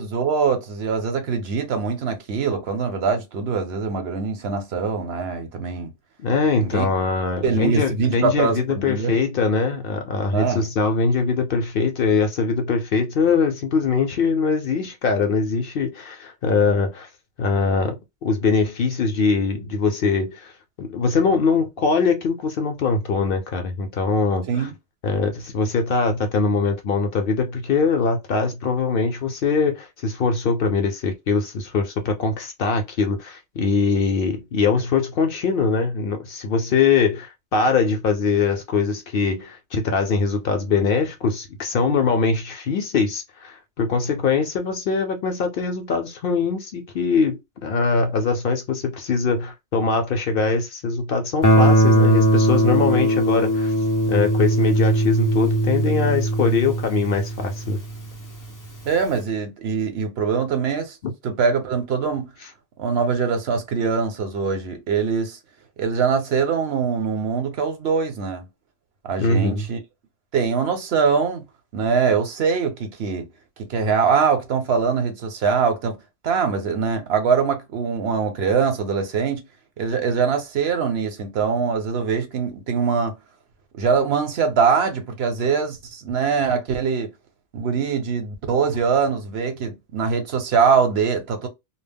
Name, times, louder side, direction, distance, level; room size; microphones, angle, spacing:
voice 1, 0.0-5.9 6.6-6.9 7.4-9.1 10.3-10.6 24.5-24.7 58.8-61.0 61.2-62.3 62.8-65.4 65.8-68.5 69.0-69.8 70.3-71.4 71.7-73.3 73.6-76.0 76.2-79.4 79.8-83.2 83.8-87.1 87.5-91.5, right 5 dB, 65° right, 0.9 m, -23 dB
voice 2, 6.2-17.1 17.4-18.0 18.2-20.5 20.8-24.7 25.0-53.7 54.1-57.8 69.2-69.6, left 4 dB, 60° left, 0.7 m, -22 dB
Guitar, 51.4-58.1, right 1 dB, 35° left, 0.3 m, -19 dB
2.2 x 2.0 x 3.4 m
omnidirectional pair, 1.2 m